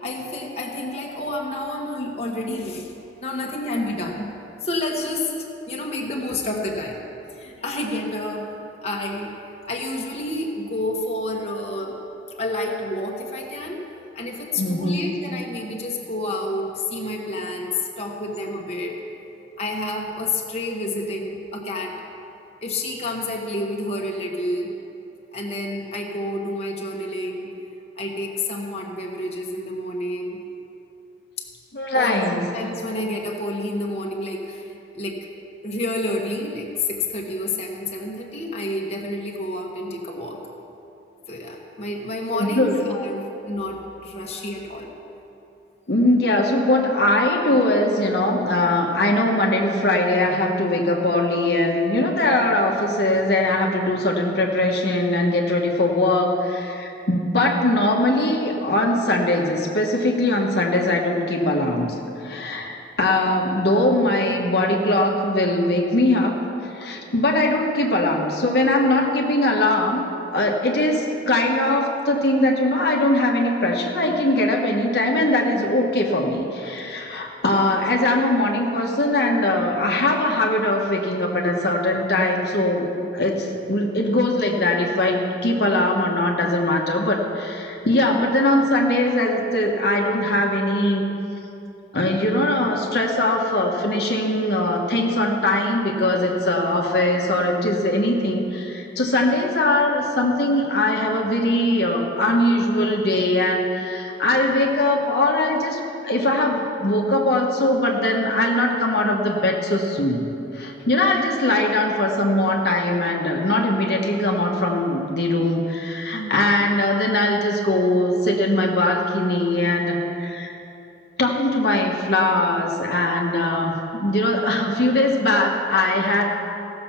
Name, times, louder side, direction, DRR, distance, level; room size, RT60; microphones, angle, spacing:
voice 1, 0.0-2.9 3.2-4.3 4.6-7.0 7.3-8.5 8.8-9.3 9.7-12.0 12.4-13.9 14.1-19.0 19.6-22.0 22.6-24.7 25.3-27.5 28.0-30.4 31.4-31.5 31.9-35.3 35.6-40.4 41.3-44.9 116.1-116.6, left 1 dB, 35° left, -1 dB, 1.2 m, -29 dB
voice 2, 14.6-15.1 31.7-32.4 42.3-42.7 45.9-61.9 62.2-66.4 66.8-70.0 70.3-82.9 83.1-91.0 91.9-110.2 110.5-120.5 121.2-126.2, left 1 dB, 65° left, 0 dB, 1.1 m, -21 dB
16.5 x 6.7 x 5.8 m, 2.8 s
head